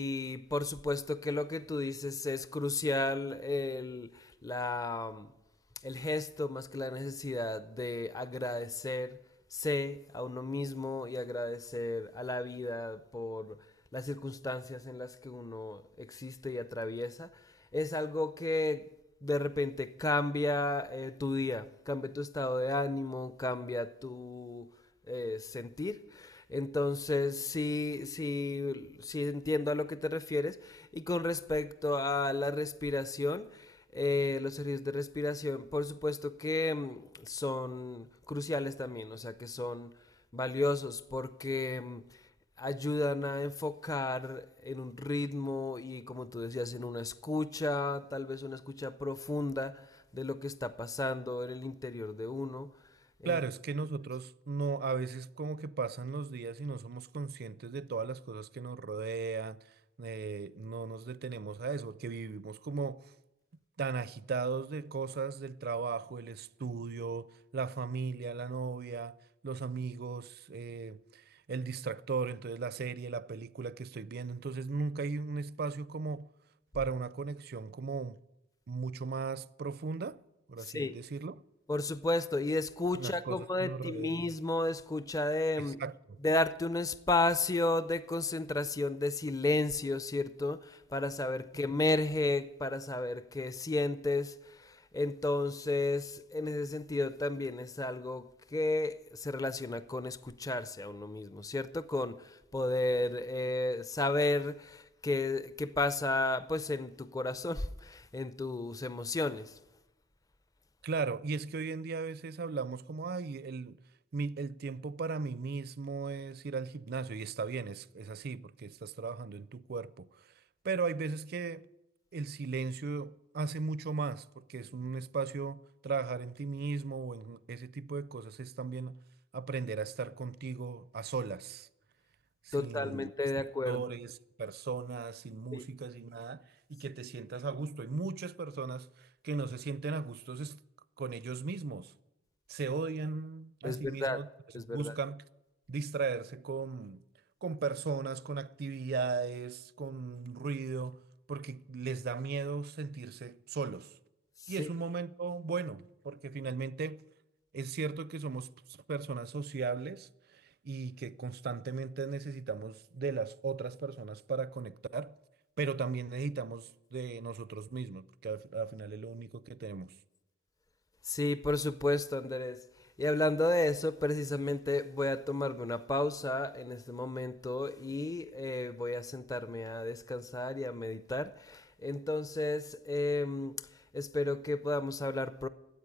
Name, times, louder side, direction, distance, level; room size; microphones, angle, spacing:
voice 1, 0.0-5.3 5.8-9.2 9.5-13.6 13.9-18.9 19.2-24.7 25.1-39.9 40.3-42.2 42.6-52.7 53.2-53.4 80.6-81.0 81.7-85.8 86.2-109.6 132.5-133.8 135.5-135.6 143.6-144.2 144.5-144.9 154.4-154.7 171.0-172.6 173.0-183.6 183.9-185.5, left 2 dB, 20° left, 0.5 m, -33 dB
voice 2, 53.2-59.6 60.0-63.1 63.8-67.3 67.5-69.2 69.4-76.3 76.7-78.2 78.7-80.2 80.5-81.3 82.9-84.2 85.6-85.9 110.8-113.8 114.1-120.3 120.6-121.7 122.1-129.0 129.3-131.7 132.4-133.1 133.7-134.1 134.4-136.4 136.7-140.6 141.0-141.9 142.5-144.3 144.7-145.2 145.7-147.0 147.4-151.0 151.3-153.9 154.5-157.1 157.5-165.1 165.6-169.9, right 4 dB, 55° right, 0.4 m, -37 dB
13.5 x 8.5 x 9.7 m
head